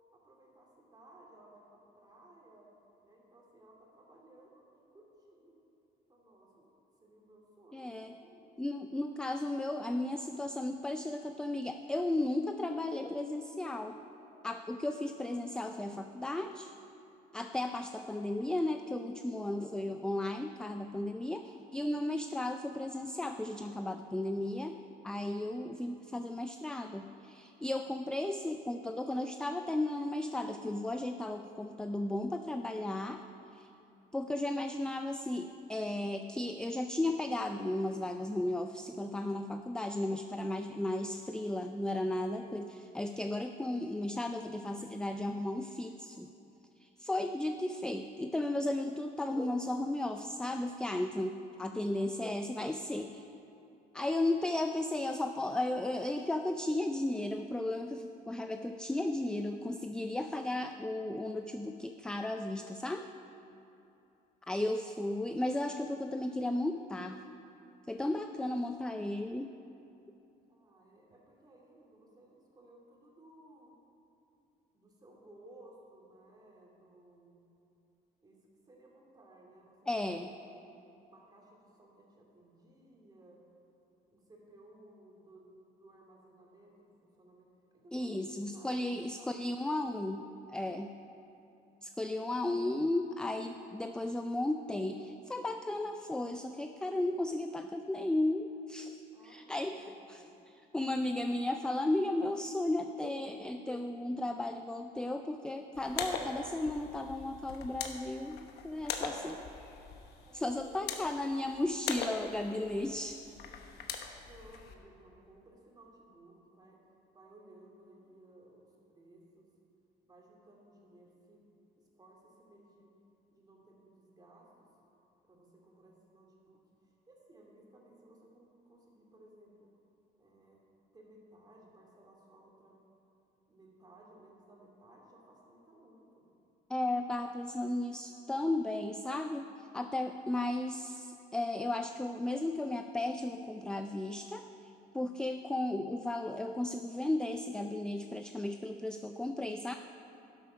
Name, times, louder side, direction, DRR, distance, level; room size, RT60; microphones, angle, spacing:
voice 1, 0.1-2.7 3.0-5.6 6.1-6.7 7.0-8.6 70.5-73.8 74.7-77.4 78.2-79.8 80.2-80.3 80.6-80.7 81.1-83.4 84.1-90.1 92.1-92.8 99.1-100.4 108.5-109.5 110.2-111.6 114.2-116.8 117.1-119.5 120.0-121.5 121.7-122.9 123.3-124.7 125.2-126.6 127.1-129.7 130.2-130.6 130.9-132.8 133.5-136.3, right 1 dB, 25° right, -2 dB, 2.5 m, -59 dB
voice 2, 7.7-8.1 8.6-14.0 14.4-16.7 17.3-24.8 25.0-33.2 33.5-33.7 34.1-46.3 46.8-53.3 53.9-63.1 64.5-67.2 67.9-69.5 79.9-80.3 87.9-90.2 90.5-90.9 91.8-100.2 100.7-109.4 110.3-113.2 136.7-149.7, left 1 dB, 5° left, 6 dB, 0.4 m, -35 dB
sound 1, 105.7-114.7, left 6 dB, 75° left, 1.1 m, -42 dB
12.0 x 7.7 x 5.5 m, 2.8 s
cardioid pair, 110°, 17 cm